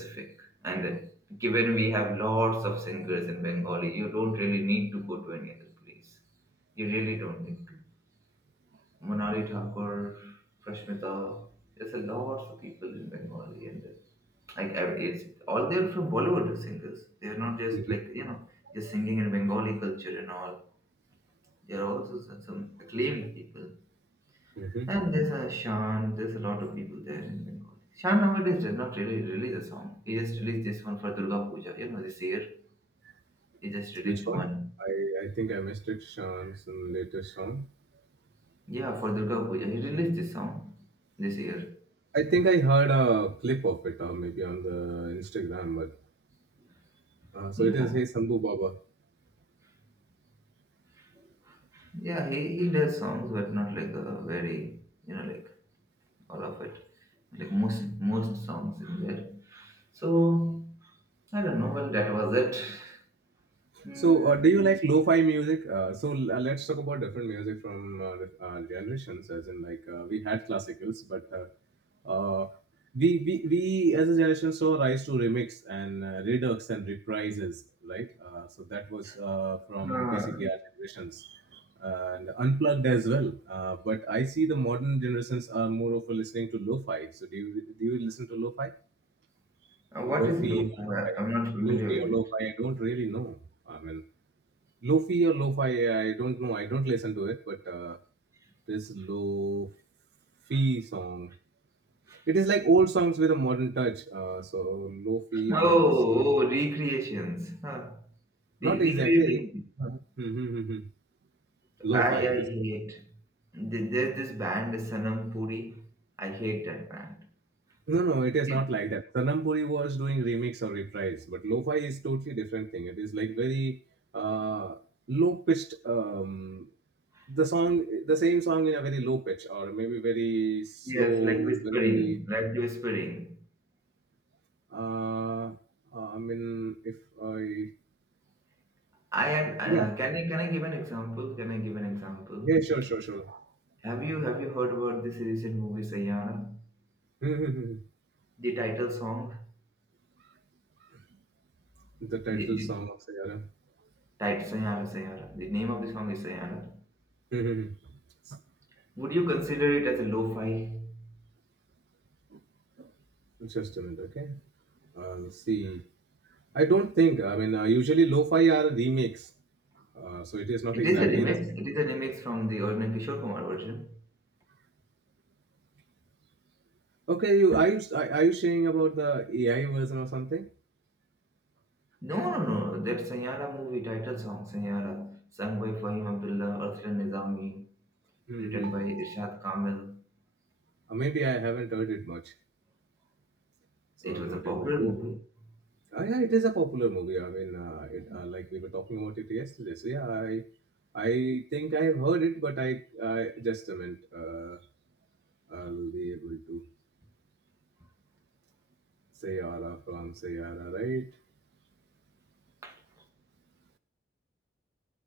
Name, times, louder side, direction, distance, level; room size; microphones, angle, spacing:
voice 1, 0.0-6.0 6.8-7.8 9.0-10.4 10.7-11.5 11.8-14.0 14.5-18.4 18.7-20.6 21.7-23.8 24.9-32.6 33.6-34.7 38.7-40.7 41.2-41.8 47.6-48.0 51.2-54.8 55.1-55.5 56.3-56.8 57.3-60.8 61.3-63.0 63.8-64.5 79.0-79.1 79.8-80.4 89.9-92.1 102.1-102.2 105.5-108.0 108.6-109.6 111.8-113.0 113.5-115.8 116.2-117.2 118.5-118.6 130.9-133.4 139.1-142.5 143.8-146.6 148.4-149.4 152.3-152.7 154.2-156.8 159.0-161.0 170.7-173.9 182.0-187.7 188.4-190.0 194.0-195.2 212.6-212.8, equal, 15° right, 2.3 m, -31 dB
voice 2, 24.6-24.9 34.0-34.5 34.8-37.7 42.1-45.9 47.3-48.8 63.7-71.5 72.0-72.5 72.9-88.7 90.1-90.7 91.0-91.2 91.6-93.4 93.7-94.0 94.8-98.0 98.7-99.7 100.5-101.3 102.1-105.7 108.6-109.4 109.8-110.9 111.8-112.4 117.9-123.8 124.1-124.8 125.1-126.7 127.3-132.2 134.7-135.6 135.9-137.7 139.7-139.9 142.4-143.5 147.2-147.8 150.8-151.0 152.0-153.5 157.3-157.8 158.2-158.4 162.3-162.4 162.8-162.9 163.4-164.4 164.9-165.8 166.5-169.3 169.9-171.4 177.1-180.5 188.3-189.6 190.9-192.3 194.0-194.9 195.9-200.4 200.9-204.6 205.5-206.6 209.2-211.1, right 4 dB, 65° right, 0.5 m, -29 dB
18.5 x 9.5 x 3.3 m
head